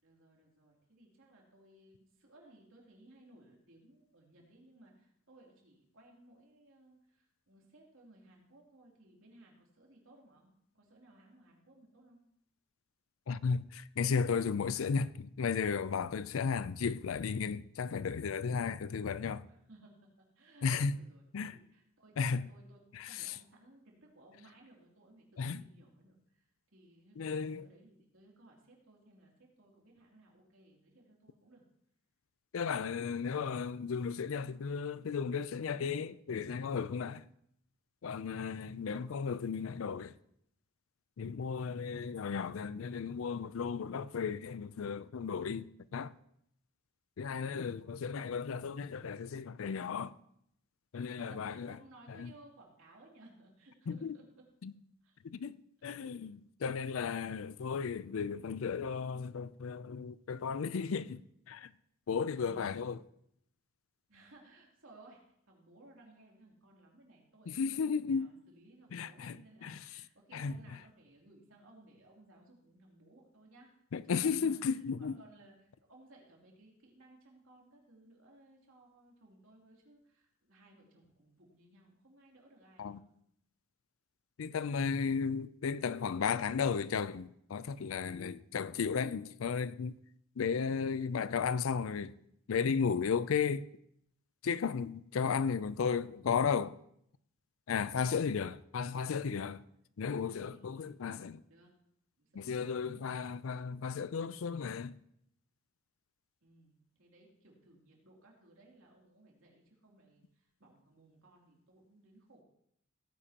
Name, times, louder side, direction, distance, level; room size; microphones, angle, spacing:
voice 1, 0.0-12.2 19.5-19.9 20.3-31.6 41.6-42.4 47.7-47.9 51.0-54.2 55.0-55.2 55.8-56.0 62.4-63.0 64.1-73.8 74.1-83.0 97.7-98.2 99.2-99.3 100.2-101.0 101.4-101.7 102.2-103.2 106.4-112.4, right 2 dB, 70° right, 3.0 m, -61 dB
voice 2, 13.3-19.4 20.6-21.0 21.3-21.6 22.2-22.5 22.9-23.4 25.4-25.6 27.2-27.7 32.5-37.3 38.0-40.1 41.2-46.1 47.2-50.1 50.9-51.7 52.2-52.3 53.9-54.2 54.6-54.7 55.2-55.5 55.8-61.2 61.5-61.7 62.1-63.0 67.5-68.3 68.9-69.8 70.3-70.6 73.9-75.2 82.8-83.0 84.4-90.0 90.4-92.1 92.5-93.7 94.4-96.7 97.7-99.6 100.0-101.4 102.3-105.0, left 6 dB, 75° left, 0.4 m, -34 dB
17.5 x 9.8 x 2.9 m
head